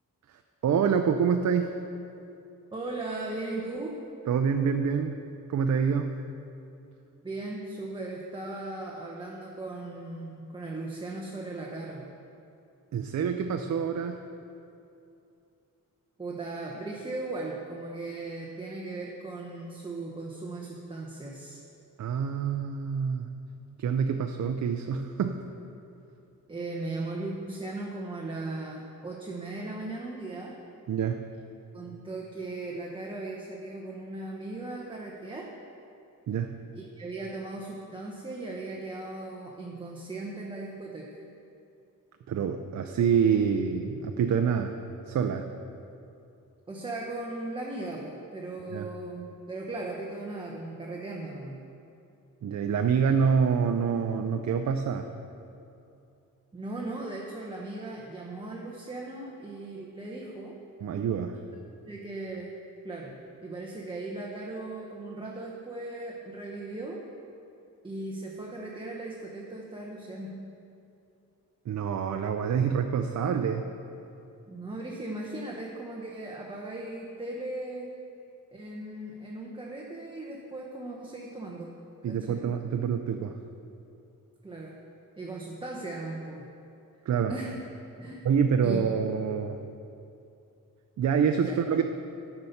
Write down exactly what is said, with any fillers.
Hola, pues, ¿cómo estáis? Hola, bien, ¿y tú? ¿Todo bien, bien, bien? ¿Cómo te ha ido? Bien, súper. Estaba hablando con, con el Luciano sobre la cara. ¿En serio? ¿Qué pasó ahora? Puta, brígido igual, como que tiene que ver con su consumo de sustancias. Ah, ¿qué onda? ¿Qué pasó? ¿Qué hizo? Eh, me llamó el Luciano como a las ocho y media de la mañana un día. Ya, Contó que la cara había salido con una amiga a carretear ya. y que había tomado sustancia y había quedado inconsciente en la discoteca. Pero así, a pito de nada, sola. O sea, con la amiga, po, Ya, pero, pero claro, a pito de nada, como carreteando nomás. ya. Y la amiga no, no, no quedó pasada. No, no, de hecho la amiga llamó al Luciano y le dijo, Como ayuda. y parece que, claro, y parece que ahí la Caro como un rato después revivió y se fue a carretear a la discoteca donde estaba el Luciano. No, la guada es irresponsable. No, Brigio, imagínate, es como que apagáis tele en, en un carrete y después como seguís tomando, Y después te, ¿cachai? te portas pico. Claro. Y con sustancia además, po. Claro. Oye, Y pero... Ya, y eso fue lo que...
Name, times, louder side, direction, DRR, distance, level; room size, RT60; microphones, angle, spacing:
voice 1, 0.3-1.7 4.3-5.2 5.5-6.2 12.9-14.2 22.0-23.3 23.8-25.4 30.9-31.2 36.3-36.5 42.3-44.8 45.1-45.5 48.7-48.9 52.4-55.1 60.8-61.4 71.7-73.7 82.0-83.3 87.1-87.3 88.2-89.6 91.0-91.8, right 7 dB, 60° right, 5 dB, 0.5 m, -26 dB
voice 2, 2.7-4.0 7.2-12.1 16.2-21.6 26.5-30.6 31.7-35.5 36.7-41.2 46.7-51.6 56.5-60.6 61.4-61.6 61.9-62.6 62.8-67.0 67.8-70.4 74.5-78.0 78.5-81.7 82.1-82.5 84.4-84.8 85.2-86.5 87.3-87.6 88.0-88.3 88.6-88.8 91.5-91.6, right 2 dB, 15° right, -2 dB, 0.9 m, -38 dB
10.5 x 6.8 x 5.7 m, 2.7 s
wide cardioid pair, 125°, 34 cm